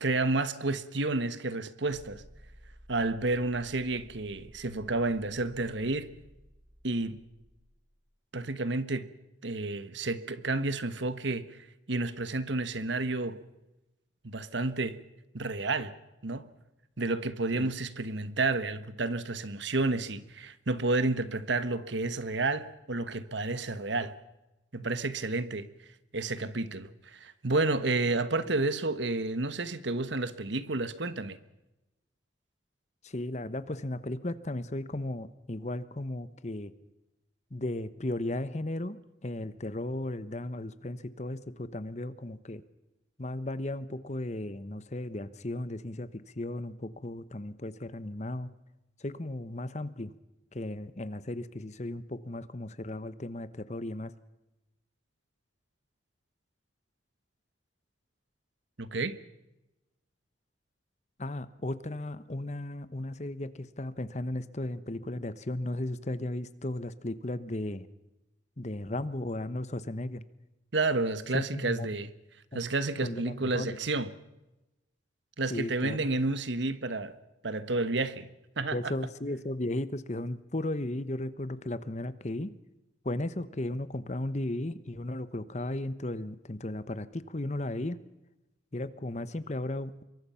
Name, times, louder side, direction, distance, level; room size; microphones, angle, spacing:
voice 1, 0.0-2.2 2.9-6.2 6.8-7.2 8.3-9.1 9.4-11.6 11.9-13.4 14.2-15.0 15.3-15.9 16.2-16.5 17.0-24.1 24.7-25.7 26.1-31.4 58.8-59.2 70.7-72.1 72.5-74.1 75.4-77.1 77.4-78.3 78.6-78.9, right 2 dB, 70° right, 1.4 m, -30 dB
sound 1, 1.9-8.0, equal, 20° right, 4.0 m, -55 dB
voice 2, 33.0-36.7 37.5-42.6 43.2-48.5 49.0-50.1 50.5-54.1 61.2-67.9 68.6-70.2 71.3-71.9 72.5-72.6 73.0-73.8 75.5-76.1 78.7-82.5 83.0-88.0 88.7-90.0, left 1 dB, 35° left, 1.0 m, -35 dB
26.0 x 23.0 x 5.8 m
head